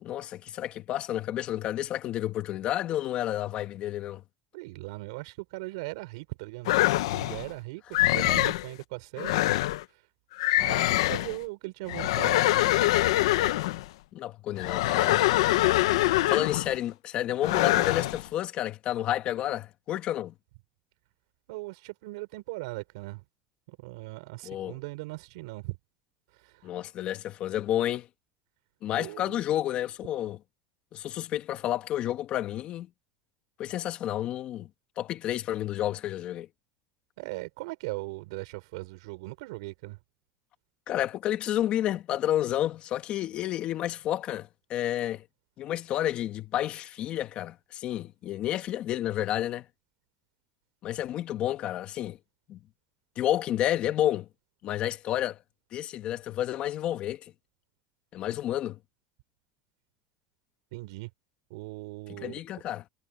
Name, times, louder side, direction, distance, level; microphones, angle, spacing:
voice 1, 0.0-4.2 13.3-13.5 14.1-15.2 16.3-20.3 24.4-24.8 26.6-28.1 28.8-30.4 30.9-32.9 33.6-34.7 35.0-36.5 40.9-45.2 45.6-49.7 50.8-52.2 52.5-52.6 53.2-54.3 54.6-55.4 55.7-57.3 58.1-58.8 62.2-62.8, left 12 dB, 40° left, 1.7 m, -30 dB
voice 2, 4.5-6.7 7.1-9.4 9.9-10.0 10.6-12.5 21.5-23.2 23.7-25.8 26.3-26.7 28.9-29.4 37.2-40.0 60.7-61.1 61.5-62.4, right 23 dB, 75° right, 5.0 m, -39 dB
sound 1, 6.7-7.5 7.9-8.7 9.2-9.8 10.4-11.4 11.9-13.8 14.6-16.8 17.4-18.2, left 16 dB, 90° left, 0.8 m, -24 dB
supercardioid pair, 140°, 3 cm